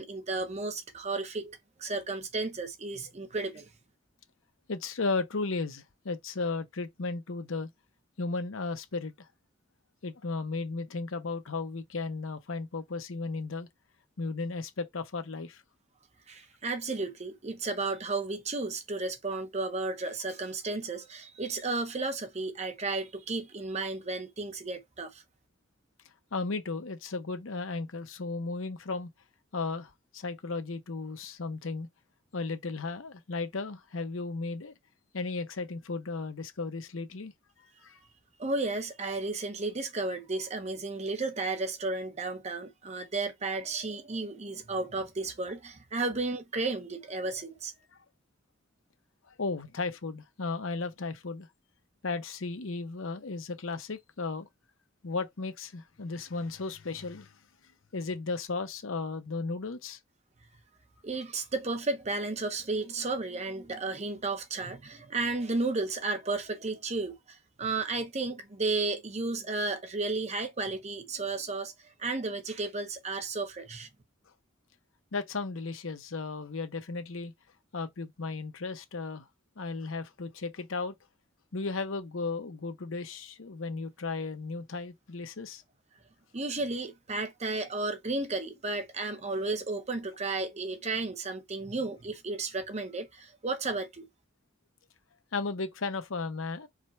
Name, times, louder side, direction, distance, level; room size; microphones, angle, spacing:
voice 1, 0.0-3.7 16.3-25.2 38.4-47.7 61.0-71.7 72.0-73.9 86.3-94.1, right 3 dB, 35° right, 0.8 m, -33 dB
voice 2, 4.7-7.7 8.2-9.3 10.0-13.7 14.2-15.6 26.3-29.1 29.5-31.9 32.3-34.7 35.1-37.3 37.8-38.0 49.3-51.5 52.0-54.5 55.0-57.3 57.9-60.0 75.1-77.3 77.7-79.3 79.6-80.9 81.5-85.6 95.3-96.7, left 3 dB, 80° left, 0.8 m, -35 dB
4.9 x 2.4 x 4.2 m
head